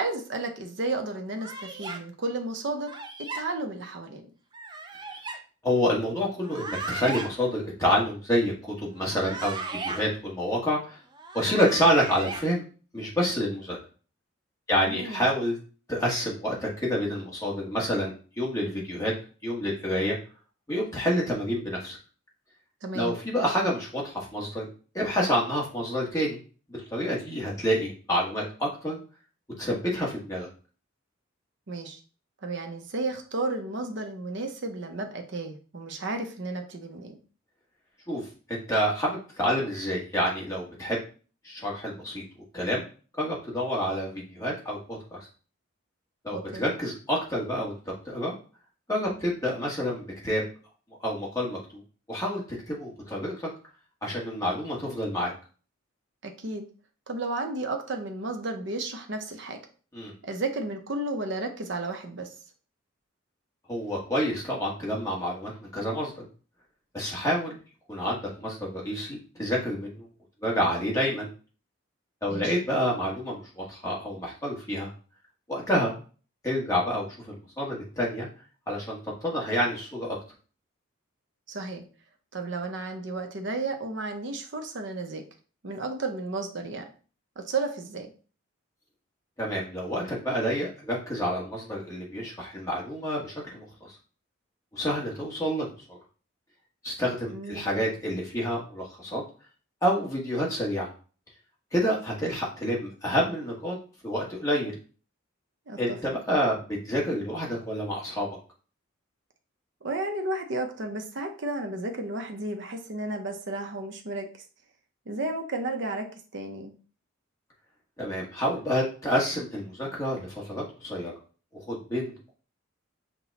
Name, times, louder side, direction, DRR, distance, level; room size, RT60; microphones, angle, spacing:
voice 1, 0.0-2.9 3.3-4.3 14.7-15.3 22.8-23.2 31.7-32.0 32.4-37.2 46.3-46.7 56.2-56.6 57.1-59.6 60.2-62.3 72.3-72.6 81.5-81.8 82.3-85.2 85.6-86.9 87.4-88.1 97.3-97.7 105.7-106.0 109.8-114.3 115.1-116.7, right 2 dB, 60° right, 4 dB, 0.7 m, -33 dB
sound 1, 1.4-2.0 2.9-3.4 4.5-5.4 6.4-7.3 9.0-10.0 11.1-12.4, right 3 dB, 20° right, 0.4 m, -36 dB
voice 2, 5.6-11.0 11.3-12.6 12.9-13.8 14.7-15.6 15.9-19.1 19.4-20.2 20.7-22.0 22.9-24.7 24.9-26.4 26.7-29.0 29.6-30.5 38.1-38.2 38.5-41.0 41.4-42.2 42.5-42.8 43.2-45.3 46.2-47.7 48.0-48.3 48.9-50.5 51.0-51.8 52.1-53.5 54.0-55.3 59.9-60.1 63.7-66.3 66.9-67.6 67.9-70.1 70.4-71.3 72.2-74.9 75.5-75.9 76.4-78.3 78.7-80.2 89.4-94.0 94.7-96.0 96.8-99.2 99.8-100.9 101.7-103.7 104.0-104.7 105.8-108.4 118.0-121.1 121.7-122.3, equal, 15° left, -3 dB, 1.4 m, -28 dB
5.7 x 2.2 x 4.0 m, 0.38 s
head